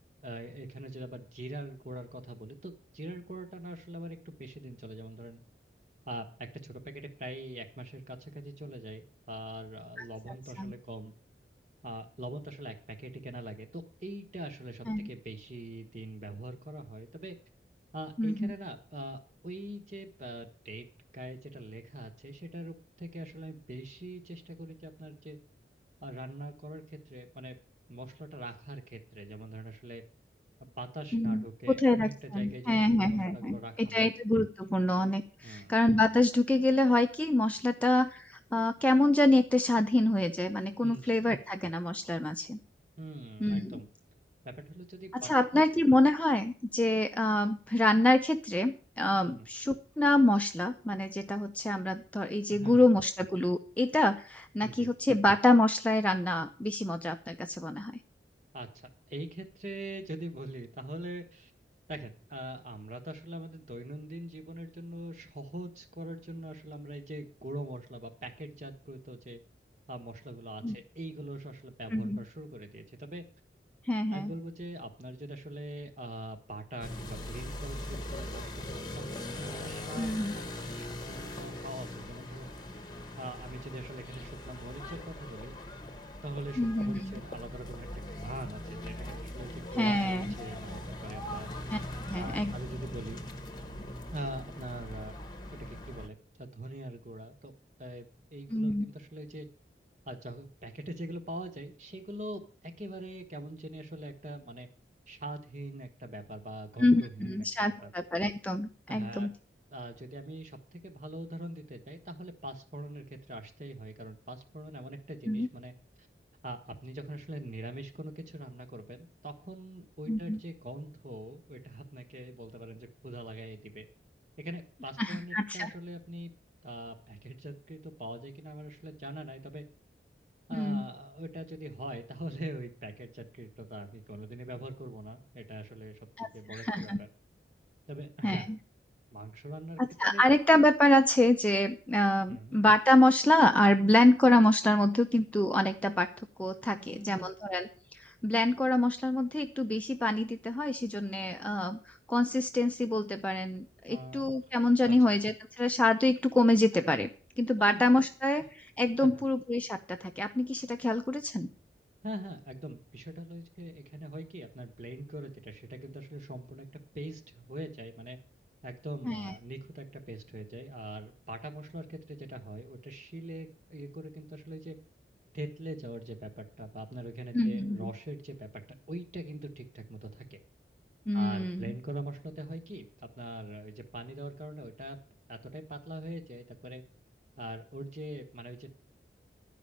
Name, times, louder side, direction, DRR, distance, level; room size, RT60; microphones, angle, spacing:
voice 1, 0.2-5.4 6.1-11.1 11.8-17.4 17.9-20.9 21.1-25.4 26.0-27.5 27.9-30.0 30.6-34.1 35.4-35.8 40.8-41.1 43.0-43.9 44.4-45.6 49.2-49.5 52.5-52.8 54.6-54.9 58.5-61.5 61.9-69.4 69.9-73.2 74.1-82.5 83.2-85.5 86.2-91.5 92.1-93.2 94.1-95.1 95.5-97.5 97.8-98.1 98.3-99.5 100.0-104.7 105.1-107.5 107.8-107.9 108.9-109.3 109.7-115.7 116.4-123.9 124.4-126.3 126.6-129.6 130.5-136.0 136.3-137.1 137.9-138.5 139.1-139.8 140.1-140.2 142.3-142.6 146.8-147.3 153.9-154.3 154.9-155.2 157.6-157.8 159.0-159.2 162.0-166.7 166.9-168.2 168.6-174.8 175.3-178.5 178.9-180.4 181.1-185.0 185.3-186.8 187.4-188.7, right 1 dB, 40° right, 6 dB, 1.5 m, -43 dB
voice 2, 18.2-18.5 31.1-42.6 43.4-43.8 45.1-58.0 70.6-70.8 71.9-72.2 73.9-74.3 80.0-80.4 86.6-87.1 89.8-90.3 91.7-91.8 92.1-92.5 98.5-98.9 106.8-109.3 115.3-115.5 120.1-120.4 125.0-125.7 130.5-130.8 136.2-137.0 138.2-138.6 139.8-146.1 146.4-147.7 148.0-151.8 152.1-157.1 157.4-161.5 169.1-169.3 177.3-177.9 181.1-181.6, left 1 dB, 10° left, 6 dB, 0.5 m, -26 dB
sound 1, 76.8-96.1, left 1 dB, 25° left, 1.1 m, -41 dB
12.0 x 5.1 x 8.7 m, 0.40 s
head